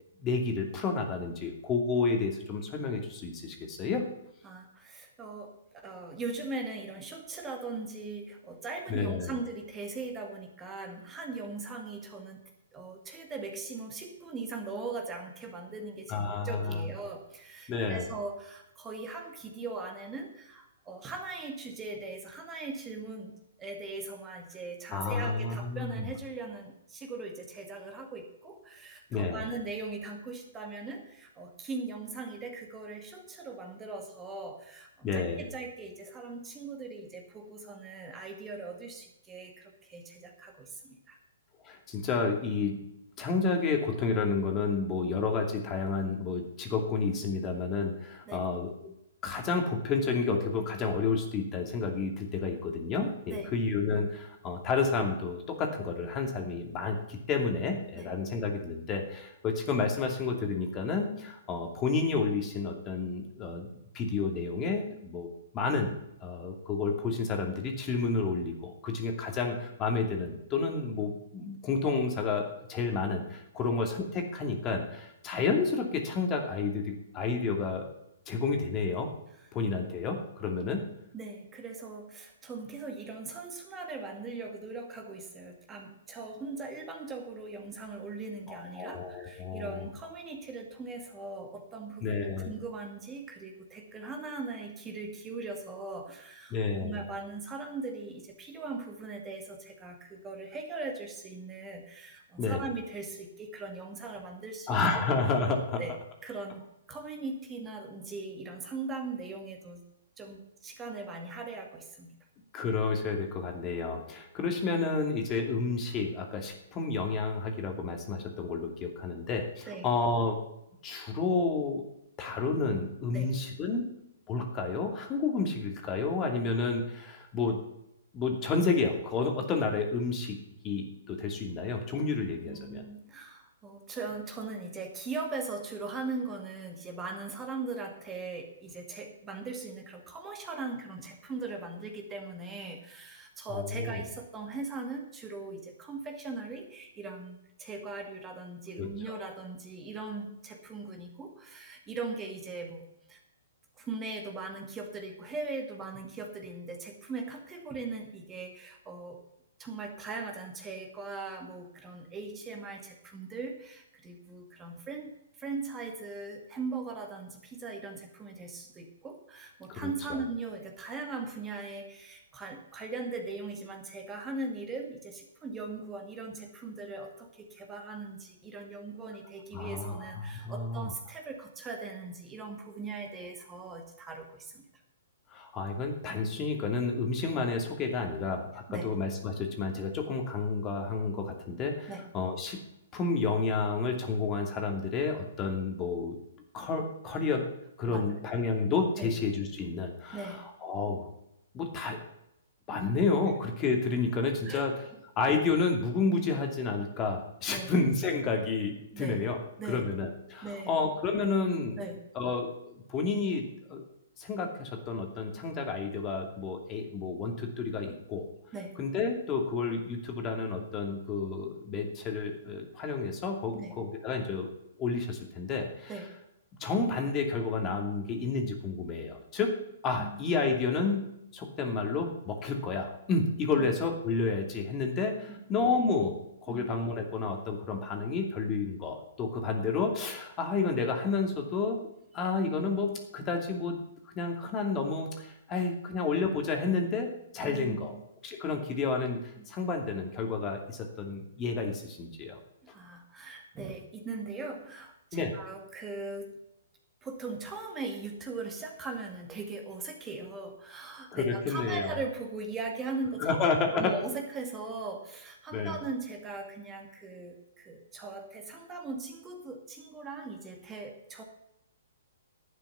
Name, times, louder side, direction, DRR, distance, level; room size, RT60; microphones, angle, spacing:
voice 1, 0.2-4.0 8.9-9.3 16.1-16.8 17.7-18.1 24.9-25.9 29.1-29.5 35.0-35.4 41.6-42.8 43.2-48.9 49.2-63.7 63.9-65.3 65.5-66.0 66.2-77.9 78.3-79.1 79.5-80.8 88.5-89.8 92.0-92.5 96.5-97.0 102.4-102.6 104.7-105.8 112.5-120.4 120.8-121.8 122.2-123.8 124.3-127.6 128.1-130.4 130.6-132.8 143.5-144.0 148.8-149.2 169.7-170.2 179.5-180.8 185.3-192.6 192.9-196.2 196.5-197.5 197.8-201.1 201.5-202.0 202.7-204.8 205.2-209.4 209.7-211.8 212.1-213.8 214.2-218.2 218.8-224.5 224.8-225.9 226.6-231.1 231.3-236.2 236.5-241.8 242.1-243.8 244.0-247.9 248.2-252.4 255.1-255.3 261.1-261.9 263.2-263.9 265.5-265.8, left 4 dB, 25° left, 3 dB, 2.6 m, -30 dB
voice 2, 4.4-12.4 12.7-41.2 48.3-48.5 53.3-53.5 57.9-58.1 81.1-104.8 105.8-106.0 106.2-109.8 110.2-112.1 119.7-119.9 123.1-123.3 132.5-152.8 153.1-153.2 153.8-159.2 159.6-165.1 165.4-184.6 188.7-188.9 191.9-192.1 197.9-198.0 199.0-199.1 200.1-200.4 204.4-204.7 207.5-207.7 208.9-209.2 209.6-209.9 210.4-210.8 211.8-212.0 218.5-218.8 223.5-223.8 225.9-226.1 230.0-230.2 233.6-233.7 235.3-235.4 236.5-236.7 247.4-248.0 249.4-249.5 252.6-256.4 257.0-263.3 263.7-271.2, right 3 dB, 15° right, 3 dB, 2.1 m, -40 dB
11.0 x 9.0 x 6.9 m, 0.80 s
figure-of-eight pair, 125°, 0 cm